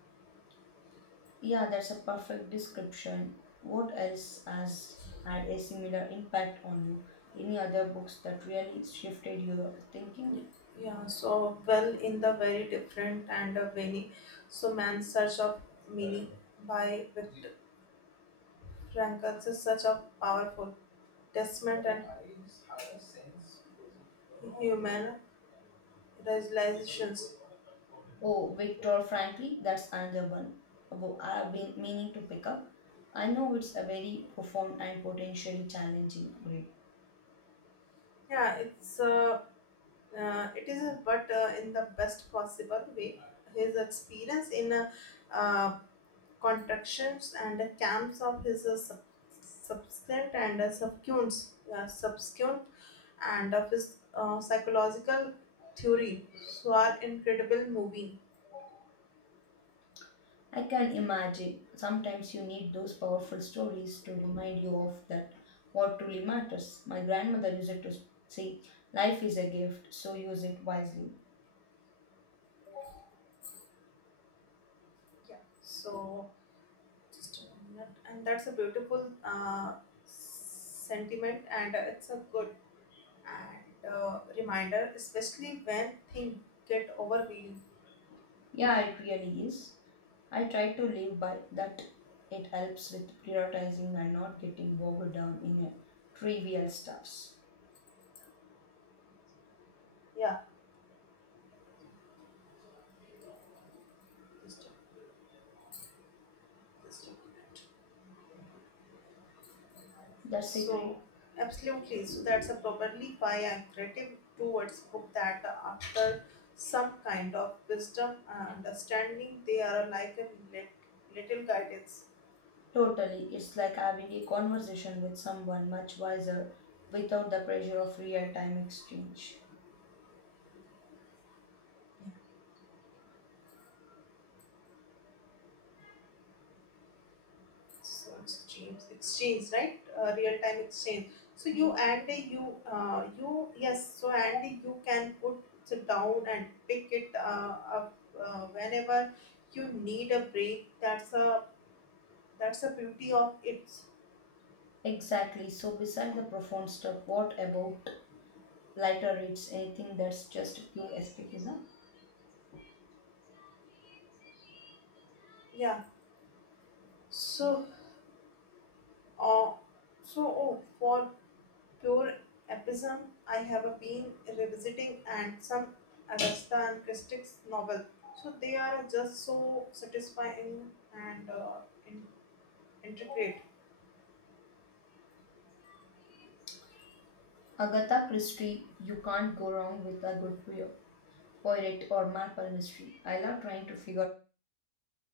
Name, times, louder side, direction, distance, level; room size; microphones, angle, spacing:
voice 1, 1.4-3.4 3.6-4.9 5.2-10.4 28.2-30.5 30.9-32.6 33.1-36.7 58.4-58.8 60.0-60.1 60.5-65.3 65.7-68.0 68.3-71.1 72.7-73.1 88.5-89.7 90.3-91.9 92.3-95.7 96.1-97.3 110.2-110.9 112.0-112.5 122.7-126.5 126.9-129.4 135.8-135.9 138.7-138.9 141.5-141.8 154.8-158.0 158.8-161.6 178.0-178.1 183.0-183.2 186.5-186.6 187.6-190.8 191.4-194.1, left 4 dB, 55° left, 1.0 m, -35 dB
voice 2, 10.8-14.0 14.5-15.5 15.9-16.3 16.7-17.0 18.9-20.0 20.2-20.7 21.3-22.4 22.7-22.8 24.4-25.1 26.3-27.3 38.3-38.7 39.0-39.3 40.1-42.4 42.7-43.1 43.5-43.8 44.1-44.8 45.3-45.7 46.4-48.8 50.1-50.7 51.1-51.4 51.7-51.9 52.2-52.6 53.2-53.8 54.1-55.3 55.8-58.1 75.7-76.2 77.7-79.7 80.9-82.5 83.3-83.6 83.8-84.9 85.1-86.3 86.7-87.5 100.2-100.4 110.5-110.9 111.4-114.0 114.4-114.7 114.9-116.1 116.7-120.1 120.5-120.6 121.3-121.8 137.8-138.2 138.6-138.7 139.0-141.0 141.4-143.8 144.0-145.3 145.7-147.8 148.1-149.0 149.6-150.6 150.8-151.4 152.4-153.5 165.5-165.8 167.1-167.6 169.2-169.5 170.2-170.5 170.8-171.0 171.8-172.1 172.5-174.5 174.8-175.7 176.1-177.2 177.5-177.8 178.4-179.6 179.9-180.7 180.9-181.6 181.9-182.0 182.8-183.3, left 4 dB, 90° left, 1.3 m, -33 dB
2.8 x 2.3 x 3.4 m
omnidirectional pair, 1.7 m